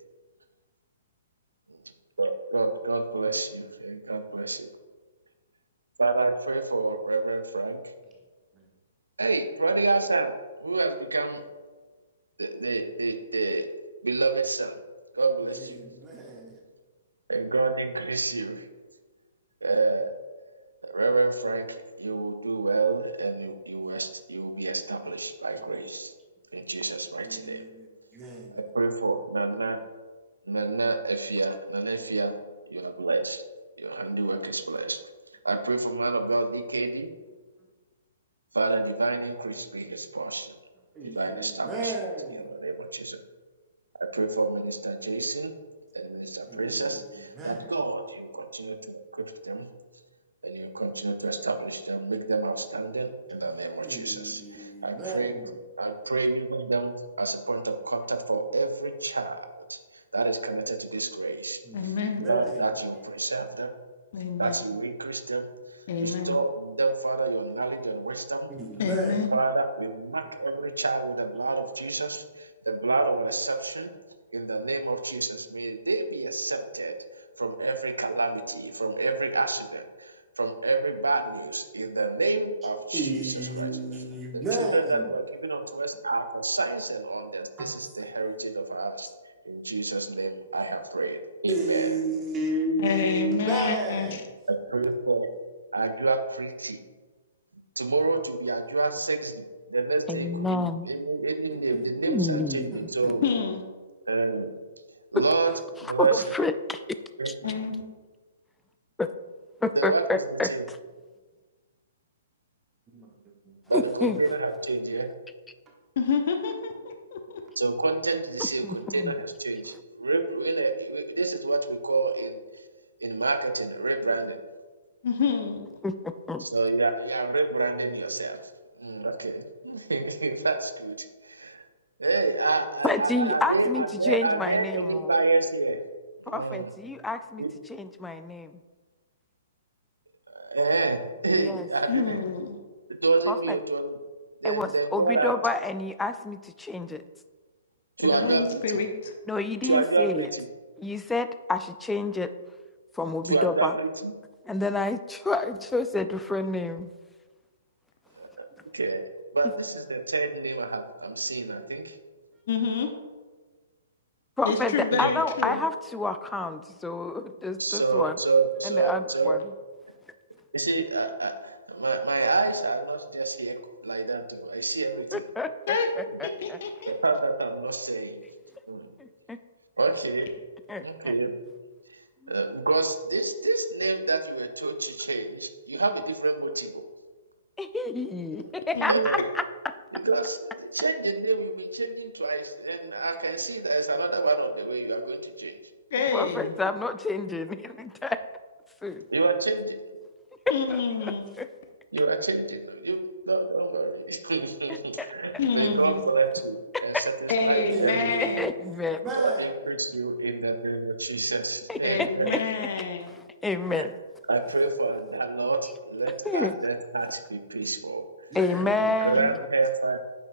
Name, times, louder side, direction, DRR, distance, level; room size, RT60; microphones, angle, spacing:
voice 1, 2.2-4.7 6.0-7.8 9.2-10.3 10.6-11.4 12.4-13.7 14.0-14.8 15.1-15.8 17.3-18.7 19.6-20.1 20.8-26.1 26.5-27.6 28.5-29.8 30.5-32.4 32.7-33.4 33.8-35.0 35.4-37.1 38.5-40.6 41.0-41.9 42.3-43.2 44.0-45.5 45.9-49.7 50.4-55.3 55.8-59.8 60.1-61.9 62.2-63.7 64.4-65.5 66.0-68.5 69.3-73.9 74.3-76.9 77.4-83.7 84.3-89.1 89.4-91.9 94.5-95.3 95.7-96.8 97.8-103.2 104.1-104.5 105.1-105.5 105.9-106.2 107.2-107.5 109.7-110.6 113.7-115.1 117.6-122.4 123.0-124.4 126.4-128.4 128.8-131.6 132.0-135.8 136.3-136.8 137.4-137.5 140.3-142.2 142.9-144.0 144.4-145.3 148.0-148.6 149.6-150.5 153.2-154.1 158.2-158.3 158.7-162.0 164.9-165.1 167.6-169.4 170.5-175.2 176.9-178.2 178.7-179.0 179.8-180.3 180.8-181.4 181.9-182.0 182.3-186.9 188.9-189.2 189.9-195.6 199.1-199.8 201.9-203.0 203.3-208.1 209.1-212.4 213.7-213.8 214.3-218.1 218.8-220.0, right 3 dB, 75° right, 9 dB, 0.5 m, -28 dB
voice 2, 15.6-16.6 27.2-28.6 40.9-42.5 46.5-47.7 53.8-55.5 61.6-62.6 68.5-69.2 82.9-85.1 87.6-87.7 91.5-94.2 101.7-101.8 102.7-103.2 112.9-113.1 113.5-113.7 207.7-209.5 218.3-218.6, right 2 dB, 20° right, 0 dB, 1.1 m, -33 dB
voice 3, 61.7-62.2 64.1-64.6 65.9-66.4 68.8-69.3 92.8-94.2 103.2-103.6 107.4-107.8 116.0-117.4 125.0-125.7 141.9-142.6 148.0-149.1 162.5-162.9 164.4-165.6 175.7-175.9 176.4-176.9 188.3-188.4 188.7-189.0 195.9-196.5 200.5-201.3 205.4-206.0 207.3-208.5 211.8-213.2 219.1-219.3, left 5 dB, 50° left, 6 dB, 0.8 m, -28 dB
voice 4, 100.1-100.9 102.1-102.8 105.1-105.2 106.0-106.8 107.3-107.4 109.0-109.1 109.6-110.8 113.7-114.2 118.6-119.1 125.8-125.9 126.3-126.4 132.8-135.1 136.3-138.5 141.3-141.7 143.3-143.6 144.4-147.0 149.3-150.3 150.8-152.3 153.0-153.7 154.5-156.9 164.4-168.1 168.6-169.4 175.1-176.3 179.0-179.4 180.7-181.2 182.2-182.3 187.6-189.7 196.1-197.5 197.8-198.2 198.8-199.0 200.5-201.1 201.4-201.5 204.7-205.1 206.7-207.0 208.2-209.0 211.7-212.4 213.1-213.9 216.2-216.5 218.3-219.3, left 3 dB, 5° left, 10 dB, 0.3 m, -29 dB
8.6 x 6.0 x 2.5 m, 1.3 s
figure-of-eight pair, 120°, 0 cm